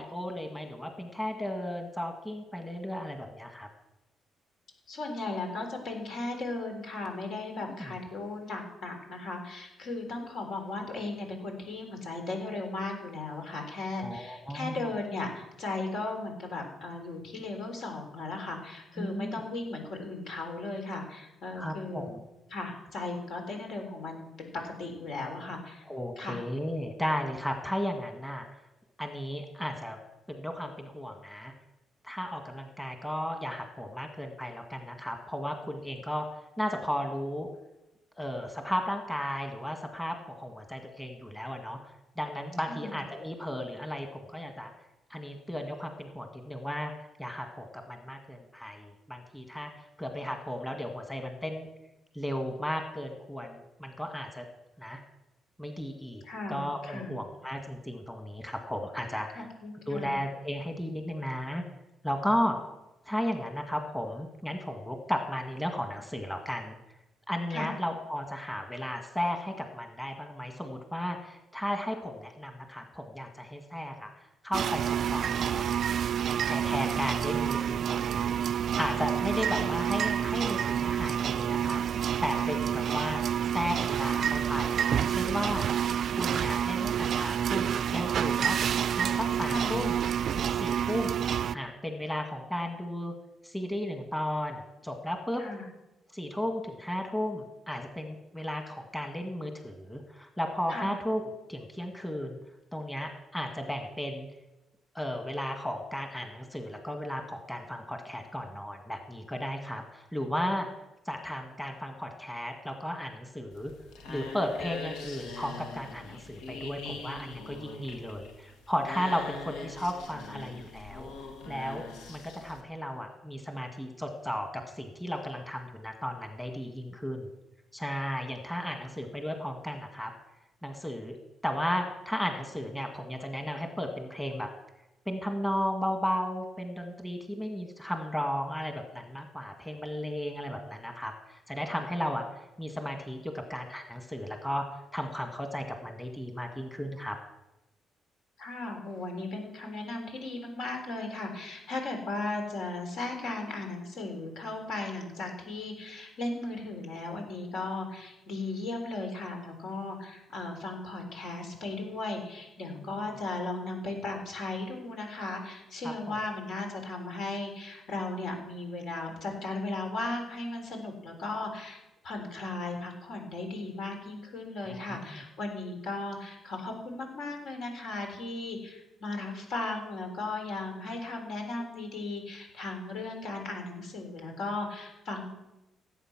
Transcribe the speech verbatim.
โทษเลยไหมหรือว่าเป็นแค่เดินจ็อกกิงไปเรื่อยๆอะไรแบบเนี้ยครับส่วนใหญ่แล้วก็จะเป็นแค่เดินค่ะไม่ได้แบบคาร์ดีโอหนักๆนะคะคือต้องขอบอกว่าตัวเองเนี่ยเป็นคนที่หัวใจเต้นเร็วมากอยู่แล้วอะค่ะแค่อ๋แค่อเดินเนี่ยใจก็เหมือนกับแบบอ่าอยู่ที่ level สองแล้วล่ะค่ะคือไม่ต้องวิ่งเหมือนคนอื่นเขาเลยค่ะเอ่อครับคือผมค่ะใจมันก็เต้นเร็วของมันเป็นปกติอยู่แล้วอะค่ะโอเคค่ะได้เลยครับถ้าอย่างงั้นน่ะอันนี้อาจจะเป็นด้วยความเป็นห่วงนะถ้าออกกำลังกายก็อย่าหักโหมมากเกินไปแล้วกันนะครับเพราะว่าคุณเองก็น่าจะพอรู้เอ่อสภาพร่างกายหรือว่าสภาพของของหัวใจตัวเองอยู่แล้วอะเนาะดังนั้นบางทีอาจจะมีเผลอหรืออะไรผมก็อยากจะอันนี้เตือนด้วยความเป็นห่วงนิดหนึ่งว่าอย่าหักโหมกับมันมากเกินไปบางทีถ้าเผื่อไปหักโหมแล้วเดี๋ยวหัวใจมันเต้น เร็วมากเกินควรมันก็อาจจะนะไม่ดีอีกค่ะก็เป็นค่ะห่วงมากจริงๆตรงนี้ครับผมอาจจะขอบคุณดูแลค่ะตัวเองให้ดีนิดนึงนะแล้วก็ถ้าอย่างนั้นนะครับผมงั้นผมวกกลับมาในเรื่องของหนังสือแล้วกันอันเนี้ยเราค่ะพอจะหาเวลาแทรกให้กับมันได้บ้างไหมสมมุติว่าถ้าให้ผมแนะนำนะครับผมอยากจะให้แทรกอะเข้าไปในตอนแต่แทนการเล่นมือถืออาจจะไม่ได้แบบว่าให้ให้มือถือหายไปเลยนะครับ แต่เป็นแบบว่าแทรกเวลาเข้าไปอย่างเช่นว่าคุณเนี่ยเล่นตั้งแต่สามทุ่มเที่ยงคืนเนาะสักสามทุ่มถึงสี่ทุ่มอ่ะเป็นเวลาของการดูซีรีส์หนึ่งตอนจบแล้วปุ๊บค่ะสี่ทุ่มถึงห้าทุ่มอาจจะเป็นเวลาของการเล่นมือถือแล้วพอห้าค่ะทุ่มถึงเที่ยงคืนตรงเนี้ยอาจจะแบ่งเป็นเอ่อเวลาของการอ่านหนังสือแล้วก็เวลาของการฟังพอดแคสต์ก่อนนอนแบบนี้ก็ได้ครับ หรือว่าจะทำการฟังพอดแคสต์แล้วก็อ่านหนังสือหรือเปิดเพลงอย่างอื่นพร้อมกับการอ่านหนังสือไปด้วยผมว่าอันนี้ก็ยิ่งดีเลยเพอถ้าเราเป็นคนที่ชอบฟังอะไรอยู่แล้วแล้วมันก็จะทำให้เราอะมีสมาธิจดจ่อกับสิ่งที่เรากำลังทำอยู่ณตอนนั้นได้ดียิ่งขึ้นใช่อย่างถ้าอ่านหนังสือไปด้วยพร้อมกันนะครับหนังสือแต่ว่าถ้าอ่านหนังสือเนี่ยผมอยากจะแนะนำให้เปิดเป็นเพลงแบบ เป็นทำนองเบาๆ เป็นดนตรีที่ไม่มีคำร้องอะไรแบบนั้นมากกว่าเพลงบรรเลงอะไรแบบนั้นนะครับจะได้ทำให้เราอะมีสมาธิอยู่กับการอ่านหนังสือแล้วก็ทำความเข้าใจกับมันได้ดีมากยิ่งขึ้นครับค่ะโอ้โฮอันนี้เป็นคำแนะนำที่ดีมากๆเลยค่ะถ้าเกิดว่าจะแทรกการอ่านหนังสือเข้าไปหลังจากที่เล่นมือถือแล้วอันนี้ก็ดีเยี่ยมเลยค่ะแล้วก็เอ่อฟังพอดแคสต์ไปด้วยเดี๋ยวก็จะลองนำไปปรับใช้ดูนะคะคเชื่อรับผมว่ามันน่าจะทำให้เราเนี่ยมีเวลาจัดการเวลาว่างให้มันสนุกแล้วก็ผ่อนคลายพักผ่อนได้ดีมากยิ่งขึ้นเลยค่ะ วันนี้ก็ขอขอบคุณมากๆเลยนะคะที่มารับฟังแล้วก็ยังให้คำแนะนำดีๆทั้งเรื่องการอ่านหนังสือแล้วก็ฟัง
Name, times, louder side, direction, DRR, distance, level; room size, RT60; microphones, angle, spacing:
voice 1, 0.0-3.7 7.8-8.0 14.0-14.8 19.0-19.4 21.5-22.2 25.8-28.6 29.0-30.0 30.3-31.5 32.0-37.5 38.2-44.7 45.1-51.7 52.1-54.5 54.8-55.0 55.6-59.5 59.9-61.6 62.0-62.6 63.0-66.7 67.3-75.7 76.4-81.8 82.2-83.2 83.5-85.7 86.2-88.6 89.0-90.0 90.3-91.2 91.5-93.1 93.4-95.4 96.1-102.4 102.7-104.3 104.9-110.7 111.0-113.7 114.1-121.1 121.5-127.3 127.7-130.1 130.6-134.5 135.0-147.2 162.8-163.1 165.8-166.2 174.6-175.2, equal, 5° left, 4 dB, 1.7 m, -35 dB
voice 2, 4.9-22.1 22.5-25.8 26.2-26.4 42.7-43.0 56.2-57.1 59.3-60.2 67.5-67.7 79.5-79.7 89.4-89.9 95.4-95.6 100.7-100.9 148.4-171.8 172.0-185.3, left 2 dB, 70° left, 3 dB, 3.7 m, -36 dB
Ceiling Fans, 74.5-91.6, right 9 dB, 60° right, 0.4 m, -28 dB
sound 1, 113.5-122.6, left 4 dB, 90° left, 1.7 m, -42 dB
16.5 x 8.1 x 6.0 m, 0.95 s
cardioid pair, 90°, 0 cm